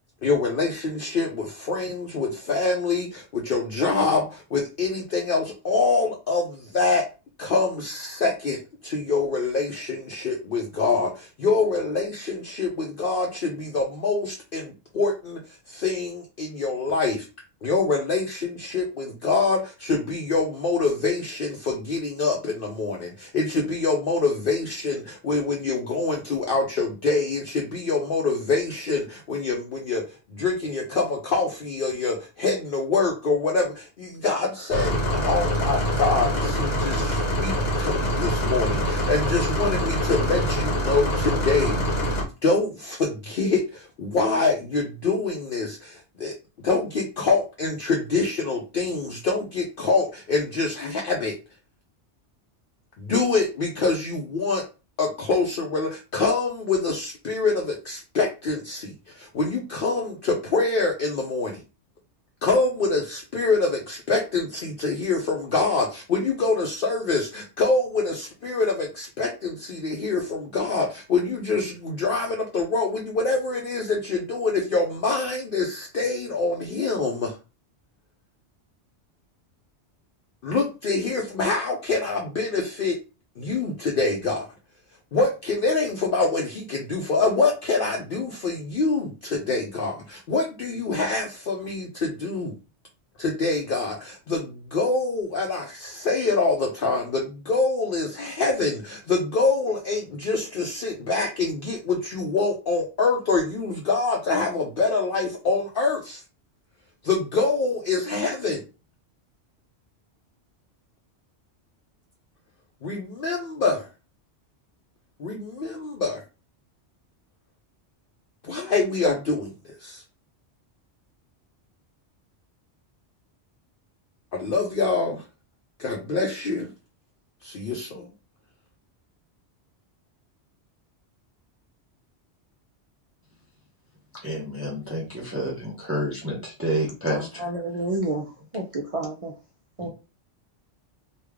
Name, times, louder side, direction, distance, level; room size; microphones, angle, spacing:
voice 1, 0.2-7.0 7.4-17.3 17.6-41.8 42.4-46.3 46.6-51.3 53.0-54.6 55.0-61.6 62.4-77.4 80.4-83.0 83.4-84.5 85.1-92.5 93.2-106.2 107.0-108.6 112.8-113.9 115.2-116.2 118.4-120.0 124.3-125.2 125.8-126.7 127.4-128.1, left 3 dB, 55° left, 0.8 m, -25 dB
sound 1, 34.7-42.2, equal, 75° left, 1.1 m, -24 dB
voice 2, 134.2-137.5 139.8-139.9, equal, 15° right, 0.8 m, -29 dB
voice 3, 137.1-138.3 138.5-139.3 139.8-139.9, right 2 dB, 55° right, 0.4 m, -29 dB
3.2 x 2.4 x 3.4 m
omnidirectional pair, 1.2 m